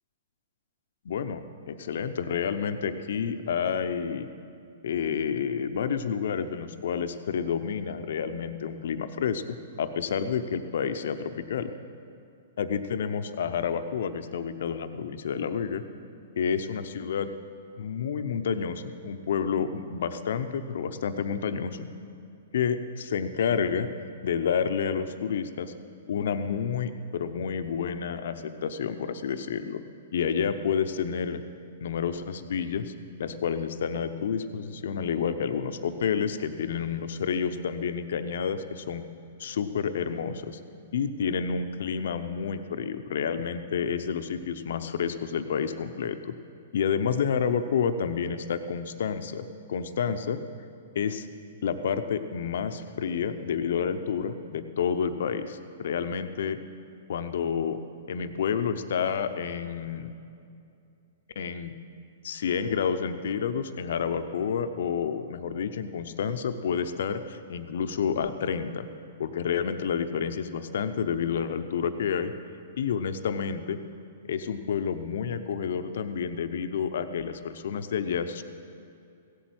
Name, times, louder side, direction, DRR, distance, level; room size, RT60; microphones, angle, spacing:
voice 1, 1.0-4.3 4.8-11.7 12.6-15.8 16.4-17.3 17.8-21.9 22.5-23.9 24.2-25.7 26.1-29.8 30.1-31.4 31.8-32.9 33.2-39.0 39.4-40.6 40.9-46.3 46.7-50.4 50.9-51.3 51.6-56.6 57.1-57.8 58.1-60.1 61.4-61.7 62.2-68.9 69.2-72.3 72.8-73.8 74.3-78.4, left 7 dB, 70° left, 10 dB, 0.8 m, -29 dB
16.0 x 8.5 x 7.9 m, 2.5 s
hypercardioid pair, 135°, 0 cm